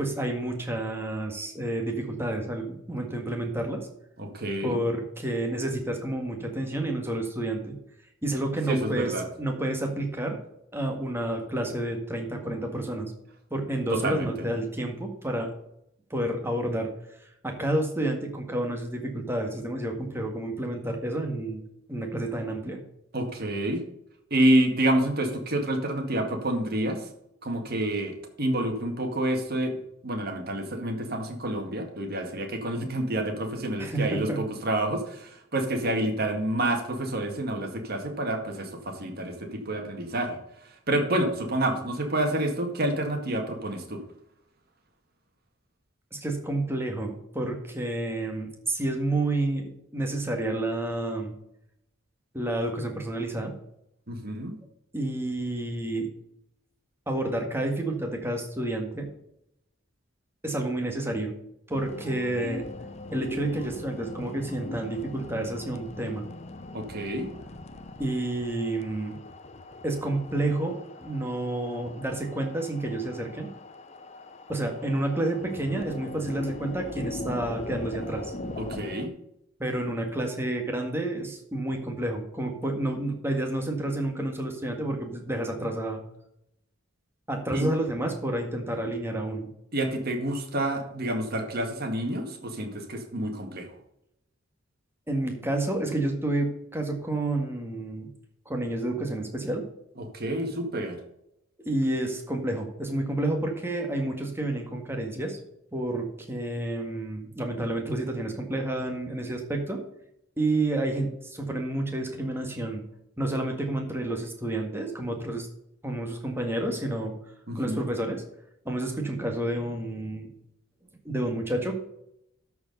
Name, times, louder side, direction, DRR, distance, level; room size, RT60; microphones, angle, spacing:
voice 1, 0.0-3.9 4.6-7.8 8.2-9.1 9.4-10.4 10.7-13.1 13.5-15.5 16.1-16.9 17.2-21.6 21.9-22.8 33.8-34.5 46.1-51.3 52.3-53.5 54.9-56.1 57.1-59.1 60.4-61.4 61.7-62.6 63.1-66.3 68.0-69.2 69.8-73.5 74.5-78.3 79.6-86.0 87.3-89.5 95.1-98.1 98.5-99.6 101.6-105.4 105.7-109.8 110.4-112.8 113.2-115.5 115.8-117.2 117.6-118.2 118.7-120.3 121.1-121.8, right 1 dB, 10° right, 2 dB, 1.8 m, -30 dB
voice 2, 4.2-4.8 8.7-9.3 13.9-14.3 23.1-23.8 24.3-27.1 27.4-29.8 30.0-44.0 54.1-54.6 66.7-67.3 78.6-79.1 87.5-87.7 89.7-93.8 100.0-101.0 117.5-117.8, right 1 dB, 50° right, 4 dB, 2.0 m, -28 dB
sound 1, 61.7-79.1, left 2 dB, 35° left, 0.7 m, -40 dB
12.5 x 4.8 x 5.4 m, 0.80 s
head